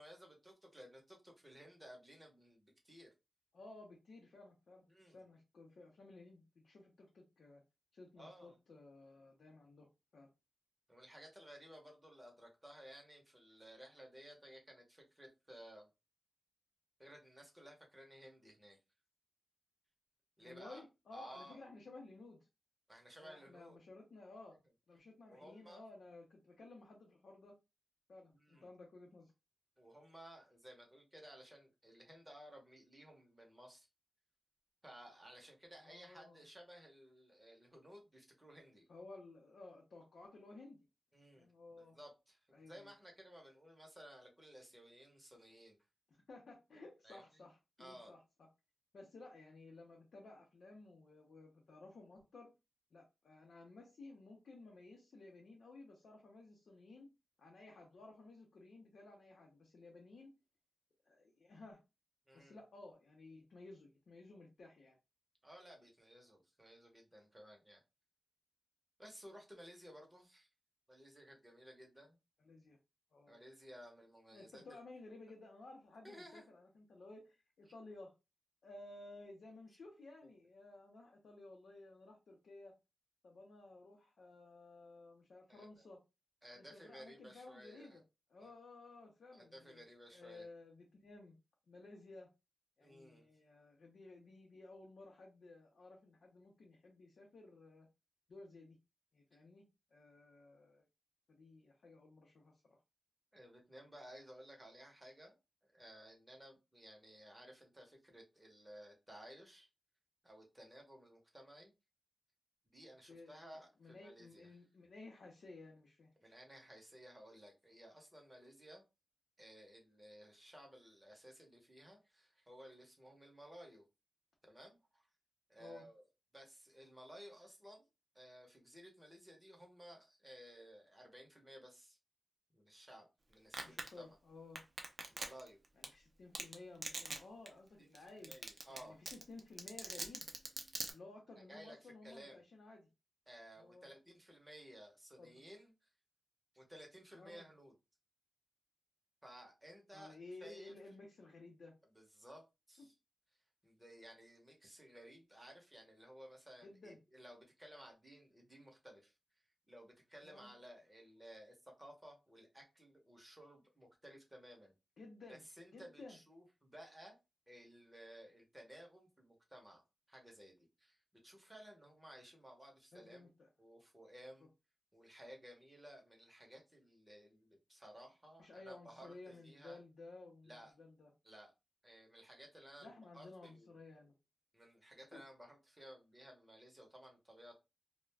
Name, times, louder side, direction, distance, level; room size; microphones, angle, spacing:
voice 1, 0.0-3.1 4.9-5.2 8.2-8.6 10.9-15.9 17.0-18.8 20.4-20.8 21.1-21.6 22.9-23.8 25.3-25.8 28.3-28.7 29.8-33.9 34.8-38.9 41.1-41.5 41.8-45.8 47.0-47.4 47.8-48.1 62.3-62.6 65.4-67.8 69.0-70.5 70.9-72.2 73.3-74.8 76.0-76.5 85.5-85.9 86.4-88.0 88.4-88.6 89.3-90.5 92.8-93.3 103.3-105.4 105.6-109.7 110.2-111.7 112.7-114.5 116.2-118.8 119.4-123.8 124.4-125.1 125.5-126.1 126.3-127.9 128.1-132.0 132.5-134.1 135.1-135.6 137.8-139.0 141.4-142.4 143.3-145.9 146.5-147.7 149.2-150.7 151.9-153.0 153.6-159.1 159.7-164.7 165.3-167.2 167.5-171.0 171.2-173.3 173.6-174.5 174.9-179.8 180.4-180.7 181.2-181.5 181.8-183.7 184.5-187.5, equal, 10° right, 0.7 m, -57 dB
voice 2, 3.5-7.6 7.9-9.9 10.1-10.3 20.4-22.5 23.2-24.6 24.9-27.5 28.1-29.3 35.8-36.4 38.9-40.9 41.4-42.0 42.5-42.9 46.3-48.5 48.9-52.5 52.9-57.1 57.4-60.3 61.1-61.8 62.3-65.0 72.4-72.8 73.1-73.4 74.3-78.1 78.6-82.7 83.2-86.0 86.5-88.0 88.3-89.8 90.1-91.4 91.7-92.3 92.8-97.9 98.3-98.8 99.1-99.6 99.9-100.8 101.3-102.6 113.1-116.1 125.6-125.9 133.6-134.6 135.8-138.4 138.7-140.3 140.9-142.9 143.6-143.9 145.2-145.3 147.1-147.5 149.9-151.8 152.8-152.9 156.6-157.0 160.2-160.5 165.0-165.4 165.7-166.2 172.9-173.5 178.4-181.1 182.8-184.1 185.1-185.2, left 2 dB, 70° left, 0.6 m, -56 dB
Domestic sounds home sounds, 133.5-133.9 134.6-135.5 135.8-135.9 136.3-136.5 136.8-137.2 137.5-137.6 137.9-138.0 138.2-138.8 139.1-140.9, right 3 dB, 40° right, 0.4 m, -41 dB
2.4 x 2.1 x 3.2 m
wide cardioid pair, 170°, 0 cm